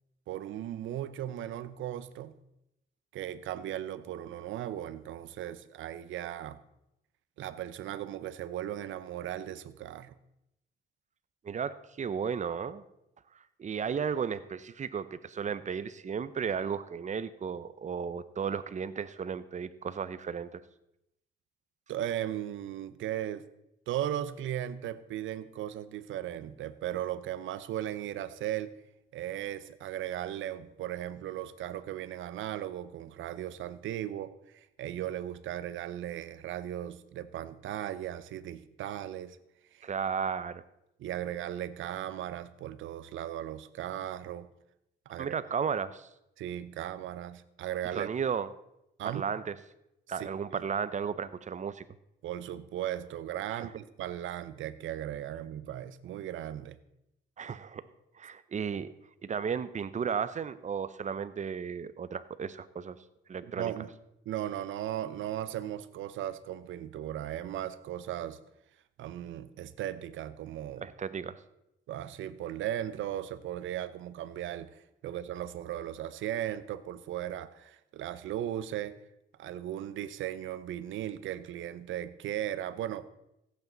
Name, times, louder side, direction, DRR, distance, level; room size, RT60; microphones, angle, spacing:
voice 1, 0.3-2.3 3.1-6.6 7.4-10.1 21.9-23.4 23.9-28.7 29.1-39.4 39.7-39.9 41.0-44.5 45.1-45.4 46.4-48.1 49.0-49.2 50.1-50.6 52.2-56.8 63.4-63.9 64.3-68.4 69.0-70.9 71.9-79.0 79.4-83.1, right 11 dB, 80° right, 14 dB, 0.7 m, -37 dB
voice 2, 11.4-12.8 13.6-20.6 39.8-40.6 45.2-46.1 47.9-48.5 49.0-49.5 50.1-51.9 53.5-53.7 57.4-57.8 58.1-58.9 59.2-63.0 63.3-63.7 70.8-71.4, right 7 dB, 35° right, 15 dB, 0.7 m, -34 dB
15.5 x 8.4 x 4.0 m, 0.83 s
cardioid pair, 90°, 20 cm